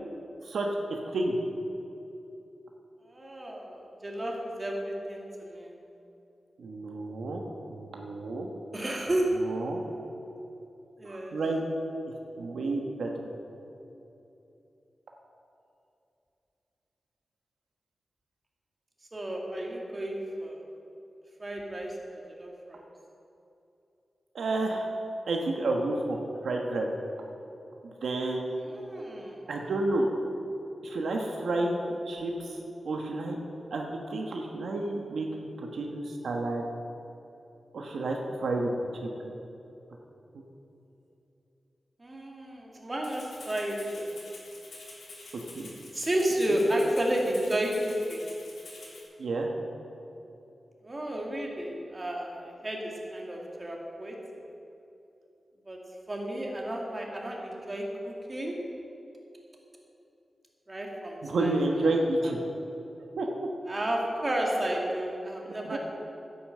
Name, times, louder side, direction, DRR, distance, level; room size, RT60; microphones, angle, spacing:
voice 1, 0.4-1.4 6.6-7.4 7.7-8.5 9.4-9.8 11.0-11.6 12.4-13.1 24.3-24.9 25.3-26.2 26.4-26.9 27.8-28.5 29.5-30.1 30.8-31.8 32.1-32.6 32.8-33.4 33.7-35.3 35.7-36.6 37.7-38.7 39.0-39.1 45.6-45.7 46.5-46.6 49.2-49.5 61.2-62.4 63.2-63.3 65.7-65.8, right 2 dB, 90° right, 1 dB, 1.3 m, -30 dB
voice 2, 3.1-4.3 4.6-5.7 8.7-9.3 11.0-11.4 19.1-20.6 21.4-22.8 28.6-29.4 42.0-44.2 45.9-48.2 50.8-54.2 55.7-55.8 56.1-58.6 60.7-61.9 63.7-65.8, right 1 dB, 30° right, -1 dB, 2.2 m, -32 dB
Rattle (instrument), 43.0-49.0, left 3 dB, 85° left, 3.2 m, -48 dB
10.5 x 8.6 x 7.6 m, 2.9 s
wide cardioid pair, 95°, 0 cm